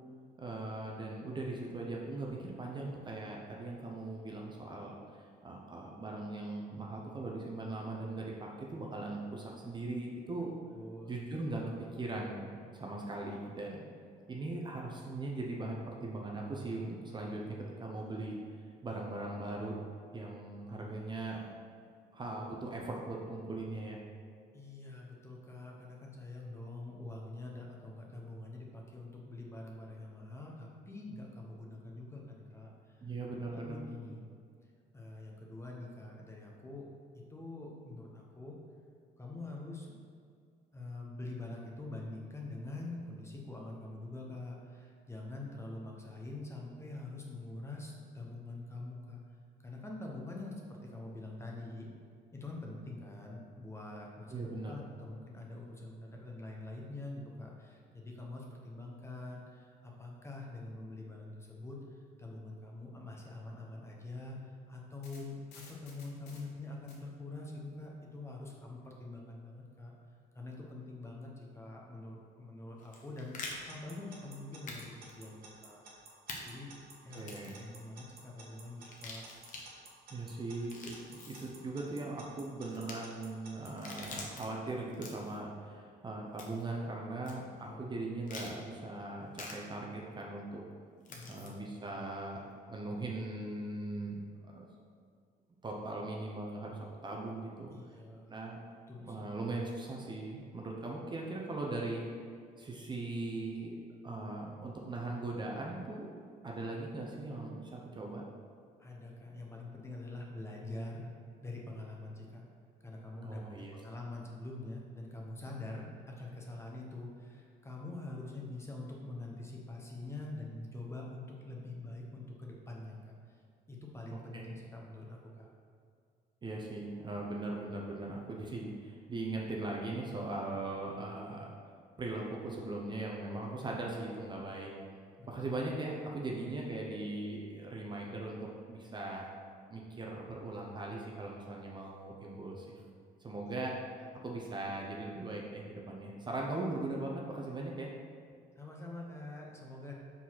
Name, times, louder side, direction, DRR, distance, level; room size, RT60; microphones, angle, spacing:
voice 1, 0.4-10.5 11.1-11.6 11.9-13.9 14.3-18.4 18.8-19.8 20.1-21.6 22.1-24.0 33.0-33.8 54.3-54.7 77.1-77.6 80.1-90.6 91.3-94.6 95.6-97.7 98.3-98.6 99.0-102.1 102.6-103.8 104.0-106.1 106.4-108.2 113.2-113.7 124.1-124.5 126.4-131.5 132.0-134.7 135.3-139.3 139.7-142.8 143.2-143.8 144.2-147.9, right 2 dB, 25° right, -2 dB, 0.8 m, -40 dB
voice 2, 10.7-11.2 20.7-21.1 24.5-33.1 33.5-34.2 34.9-38.6 39.2-40.0 40.7-49.2 49.6-51.9 52.3-65.4 65.7-69.9 70.3-73.4 73.6-75.8 76.4-76.7 77.0-77.3 77.6-79.3 87.6-87.9 91.1-91.5 91.9-92.0 97.7-98.3 98.9-99.2 108.8-111.1 111.4-112.4 112.8-123.4 123.7-125.5 133.5-133.6 135.2-135.5 144.0-144.1 148.6-149.9, left 2 dB, 15° left, -1 dB, 1.1 m, -45 dB
sound 1, 64.6-68.9, left 4 dB, 90° left, 1.6 m, -59 dB
sound 2, 72.8-73.6 74.7-74.8 75.1-75.2 76.3-76.4 77.2-77.6 78.8-79.6 80.5-81.5 82.7-82.9 83.6-84.5 84.9-85.4 86.4-86.7 87.2-87.3 88.3-88.5 89.3-89.5 91.0-91.5, left 3 dB, 50° left, 1.2 m, -45 dB
Alarm / Clock, 73.5-84.1, right 3 dB, 60° right, 1.6 m, -53 dB
5.0 x 4.2 x 5.8 m, 2.2 s
cardioid pair, 110°, 17 cm